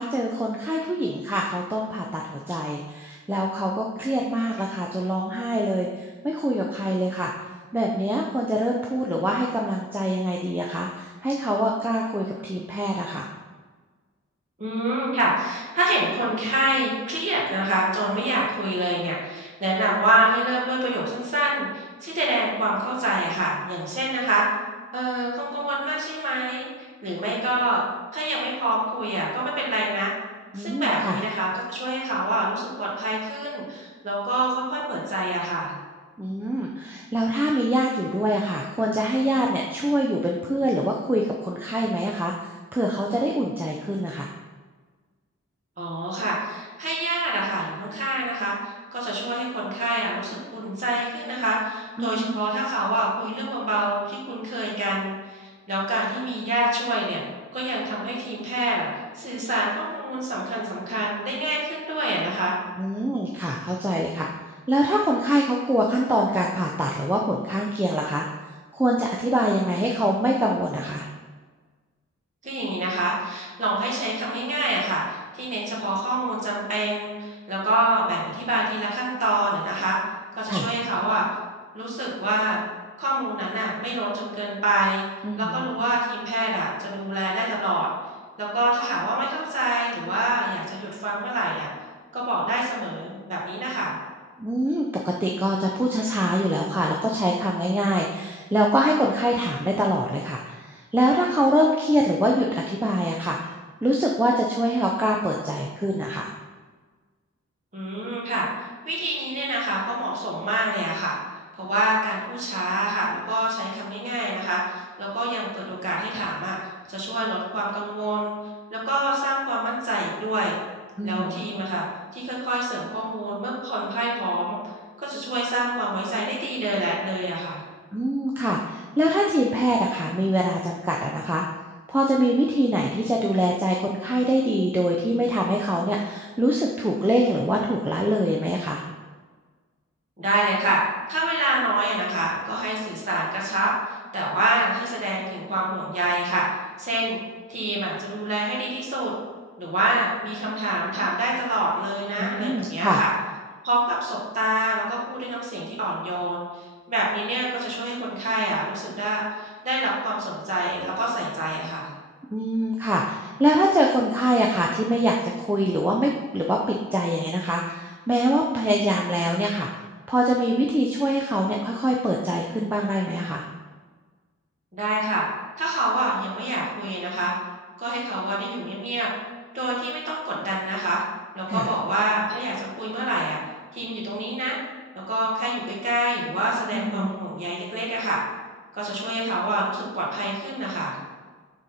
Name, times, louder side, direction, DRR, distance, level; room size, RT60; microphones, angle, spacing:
voice 1, 0.0-7.3 7.7-13.3 30.5-31.2 36.2-44.3 52.0-52.4 62.8-71.1 80.5-80.7 85.2-85.6 94.4-106.3 121.0-121.4 127.9-131.6 131.9-138.8 152.2-153.0 162.3-173.5 181.5-181.7 186.7-187.2, equal, 10° right, -1 dB, 0.3 m, -24 dB
voice 2, 14.6-24.4 24.9-27.8 28.1-30.1 30.6-35.7 45.8-57.2 57.5-62.6 72.4-80.0 80.3-81.2 81.7-82.6 83.0-85.0 85.4-87.9 88.4-91.7 92.1-93.9 107.7-108.4 108.8-111.1 111.5-118.4 118.7-120.6 121.0-121.9 122.1-127.6 140.2-140.8 141.1-146.5 146.8-147.2 147.5-149.1 149.6-153.1 153.6-161.9 174.7-175.2 175.6-177.3 177.8-179.1 179.5-181.0 181.3-183.4 183.7-184.6 185.1-188.2 188.7-191.0, right 1 dB, 35° right, -3 dB, 1.4 m, -26 dB
6.2 x 4.1 x 4.1 m, 1.4 s
head